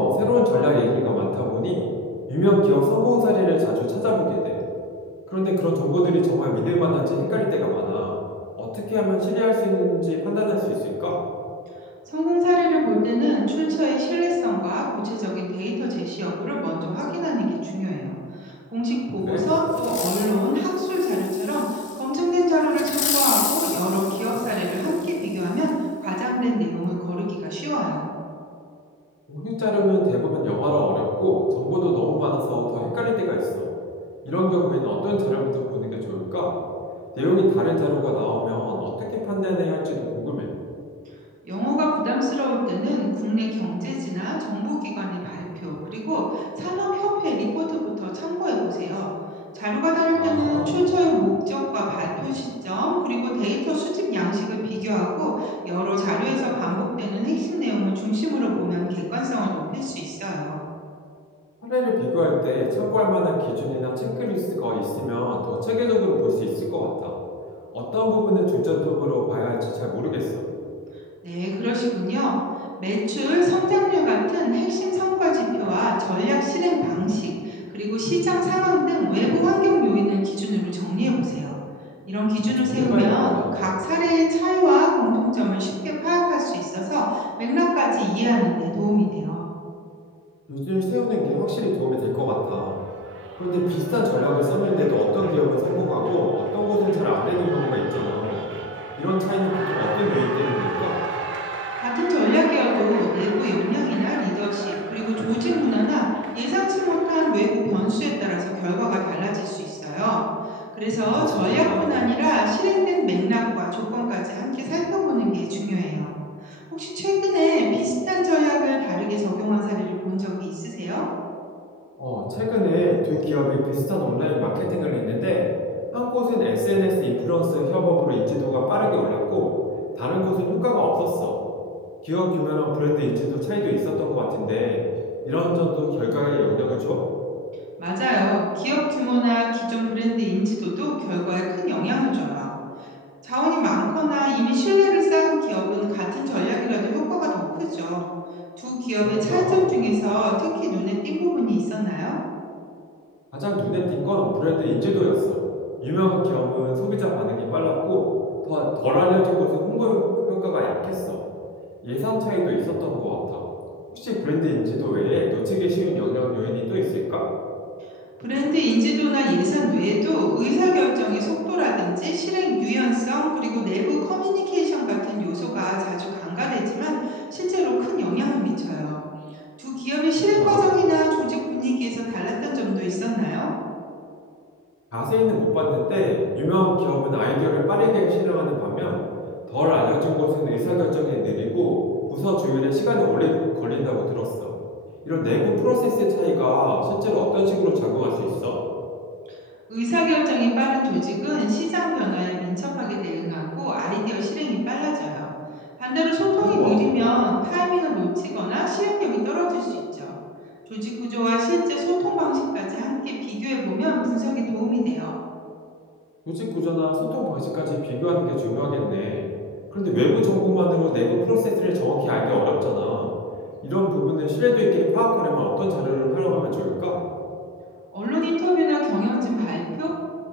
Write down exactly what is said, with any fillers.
어, 새로운 전략 얘기가 많다 보니 유명 기업 성공 사례를 자주 찾아보게 돼. 그런데 그런 정보들이 정말 믿을 만한지 헷갈릴 때가 많아. 어떻게 하면 신뢰할 수 있는지 판단할 수 있을까? 성공 사례를 볼 때는 출처의 신뢰성과 구체적인 데이터 제시 여부를 먼저 확인하는 게 중요해요. 공식 그래? 보고서 또 언론, 학술 자료처럼 검증된 자료를 참고하고 여러 기업 사례를 함께 비교하면 과장된 내용을 거르기가 쉬워요. 공식 자료는 대부분 영어라 어렵고 정보도 너무 많아서 더 헷갈릴 때가 있어. 이런 경우에는 어떤 자료부터 보는 게 좋을까? 내용이 다른 자료가 나오면 어떻게 판단해야 할지도 궁금해. 영어가 부담스러울 때는 국내 경제지나 정부기관의 발표, 그리고 산업협회 리포트부터 참고해 보세요. 자료가 다를 때는 아, 출처의 목적과 발표 시점, 그리고 데이터 수집 양식을 비교하고 여러 자료에서 반복되는 핵심 내용을 중심으로 보면 객관성을 높일 수 있어요. 사례를 비교할 때 참고할 만한 기준이나 체크리스트가 있으면 더 체계적으로 볼 수 있을 것 같아. 어떤 부분을 중점적으로 봐야 할지 잘 모르겠어. 네, 그러시군요. 매출, 성장률 같은 핵심 성과 지표와 전략 실행 방식, 그리고 시장 상황 등 외부 환경 요인을 기준으로 정리해 보세요. 이런 기준을 세우면 해봐야겠다. 각 사례의 차이와 공통점을 쉽게 파악할 수 있어서 맥락까지 이해하는 데 도움이 돼요. 기준을 세우는 게 확실히 도움이 될 것 같아. 그런데 비슷한 전략을 썼는데도 어떤 기업은 성공하고 어떤 곳은 잘 안 되는 경우가 있잖아. 이런 차이는 보통 어떤 요인 때문일까? 같은 전략이어도 내부 역량이나 리더십, 그리고 조직 문화나 예상치 못한 외부 변수에 따라서 결과가 달라질 수 있어요. 그래서 아, 진짜? 전략뿐 아니라 실행된 맥락과 조건까지 함께 살펴보는 게 중요해요. 혹시 최근에 비슷한 전략을 다르게 적용한 사례를 본 적이 있으세요? 어, 최근에 두 기업이 비슷한 온라인 마케팅을 했는데, 한 곳은 에스엔에스 인플루언서 협업으로 인지도가 빠르게 올랐고, 다른 곳은 효과가 없었어. 기업 규모랑 브랜드 인지도 차이도 있었던 것 같은데, 이런 점도 결과에 영향을 줘? 맞아요. 기업 규모나 기존 브랜드 인지도도 결과에 큰 영향을 줘요. 자원이 많거나 이미 신뢰를 쌓은 기업은 같은 전략이라도 효과가 더 크죠. 두 기업의 차이점 그렇구나. 중에서 특히 눈에 띈 부분이 있었나요? 가장 눈에 띈 건 브랜드 인지도였어. 유명한 기업은 소비자 반응이 빨랐고, 더 덜 알려진 곳은 홍보 효과가 약했어. 예산 차이도 있었던 것 같아. 혹시 브랜드 인지도 외에 놓치기 쉬운 영역 요인이 또 있을까? 브랜드 인지도나 예산 외에도 의사결정의 속도라든지 실행 유연성, 그리고 내부 커뮤니케이션 같은 요소가 자주 간과되지만 실제로 큰 영향을 미쳐요. 두 기업의 실행 그렇구나. 과정이나 조직 분위기에서 달랐던 점도 있었나요? 자세히는 못 봤는데, 유명한 기업은 아이디어를 빠르게 실행하는 반면, 덜 알려진 곳은 의사결정이 느리고, 부서 조율에 시간이 오래 걸린다고 들었어. 이런 내부 프로세스 차이가 실제로 어떤 식으로 작용할 수 있어? 의사결정이 빠른 조직은 시장 변화에 민첩하게 대응하고 아이디어 실행이 빨라져요. 반대로 그런 소통이 것 같아. 느리면 타이밍을 놓치거나 실행력이 떨어질 수 있죠. 조직 구조와 실제 소통 방식까지 함께 비교해 보면 분석에 도움이 돼요. 조직 구조나 소통 방식까지 비교하는 게 중요하겠네. 그런데 외부 정보만으로 내부 프로세스를 정확히 알기 어렵잖아. 이런 부분을 신뢰도 있게 파악하려면 어떤 자료를 활용하면 좋을까? 언론 인터뷰나 경영진 발표,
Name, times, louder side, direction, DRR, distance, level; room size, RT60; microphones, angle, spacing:
voice 1, 0.0-1.9 2.3-4.6 5.3-8.2 8.6-11.2 19.3-19.5 29.3-33.7 34.2-36.5 37.2-40.5 50.2-50.8 61.7-67.1 67.7-70.4 82.6-83.5 90.5-92.8 93.4-98.4 99.0-101.0 111.2-111.3 111.6-111.9 122.0-125.5 125.9-129.5 129.9-131.3 132.0-134.8 135.2-137.0 149.0-149.6 153.3-155.4 155.8-158.1 158.4-161.2 161.8-163.4 163.9-167.2 180.3-180.7 184.9-189.0 189.5-191.8 192.1-194.5 195.0-198.6 206.4-206.9 216.3-219.2 219.7-223.1 223.6-227.0, left 1 dB, 80° left, -3 dB, 1.4 m, -22 dB
voice 2, 12.1-28.1 41.4-49.1 49.5-60.6 71.2-81.6 82.1-89.4 101.5-116.2 116.4-121.0 137.8-142.5 142.8-142.9 143.2-148.0 148.6-152.2 168.2-179.0 179.3-183.5 199.7-205.3 205.8-210.1 210.7-215.2 227.9-229.9, equal, 35° right, -2 dB, 1.1 m, -23 dB
Fireworks, 19.8-20.4 20.9-22.0 22.7-25.1 25.7-25.8, left 9 dB, 35° left, 0.3 m, -29 dB
Cheering, 92.2-107.4, right 3 dB, 55° right, 0.5 m, -34 dB
6.7 x 5.4 x 3.2 m, 2.4 s
head